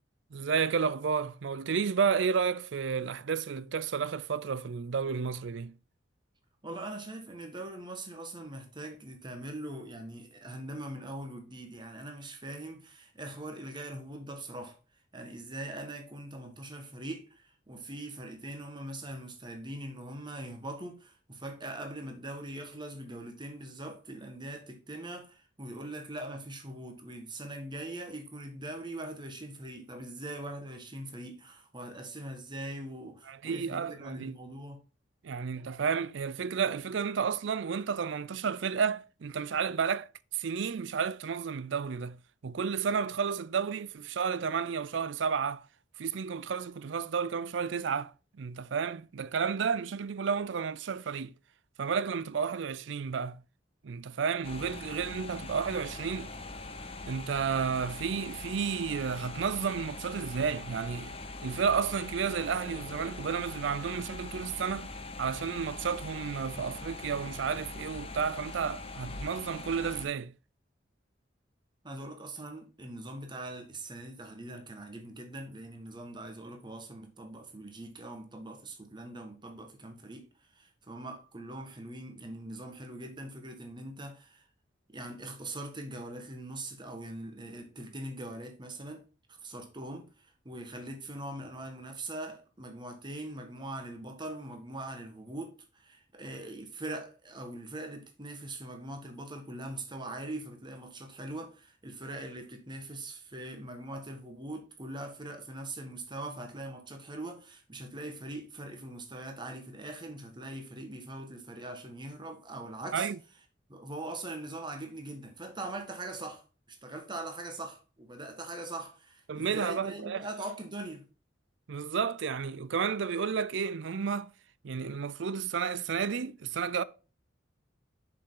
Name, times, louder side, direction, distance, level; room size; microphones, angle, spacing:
voice 1, 0.3-5.8 33.3-34.4 35.2-42.2 42.4-45.7 46.0-51.3 51.8-53.4 53.8-56.3 57.0-61.2 61.4-64.9 65.2-70.3 112.9-113.2 119.3-120.2 121.7-124.3 124.6-126.8, right 6 dB, 70° right, 0.4 m, -31 dB
voice 2, 6.6-14.8 15.1-34.8 71.8-80.3 80.5-84.5 84.9-113.1 113.7-121.0, right 1 dB, 25° right, 1.6 m, -42 dB
sound 1, 54.4-70.1, left 2 dB, 30° left, 0.9 m, -42 dB
6.7 x 5.6 x 3.8 m
head